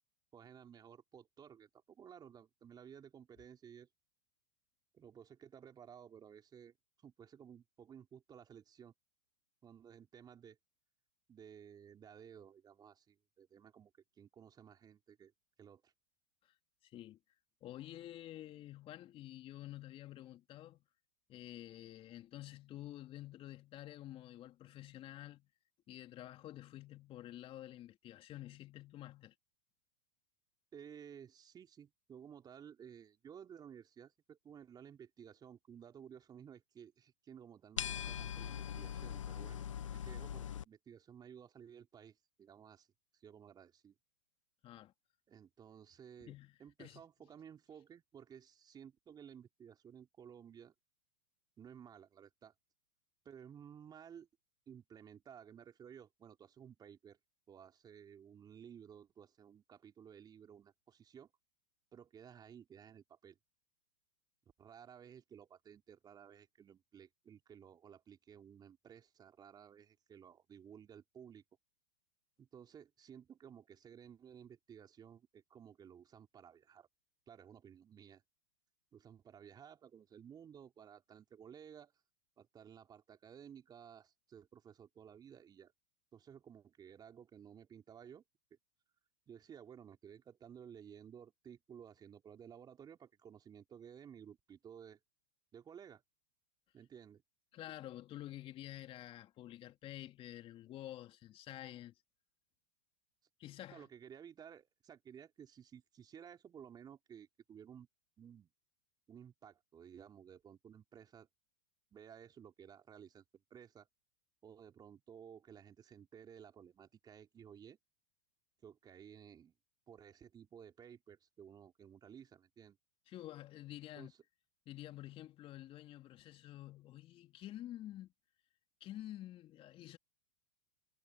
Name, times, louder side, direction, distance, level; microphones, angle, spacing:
voice 1, 0.3-3.9 4.9-6.7 7.0-8.9 9.6-10.6 11.3-13.9 14.2-15.3 15.6-15.9 30.7-42.9 43.1-43.9 45.3-46.3 46.6-50.7 51.6-52.5 53.2-54.3 54.7-57.2 57.5-61.3 61.9-63.4 64.6-71.4 72.4-76.9 77.3-78.2 78.9-81.9 82.4-85.7 86.1-88.2 89.3-95.0 95.5-96.0 96.7-97.2 103.7-107.9 108.2-108.5 109.1-111.3 111.9-113.9 114.4-117.8 118.6-119.5 119.9-122.8 123.9-124.1, right 8 dB, 25° right, 3.9 m, -56 dB
voice 2, 16.8-17.2 17.6-20.8 21.3-25.5 25.9-29.3 44.6-44.9 46.2-47.0 97.5-101.9 103.4-103.9 123.1-124.1 124.7-128.1 128.8-130.0, left 14 dB, 35° left, 3.0 m, -50 dB
sound 1, 37.8-40.6, left 9 dB, 80° left, 0.7 m, -41 dB
hypercardioid pair, 100°, 16 cm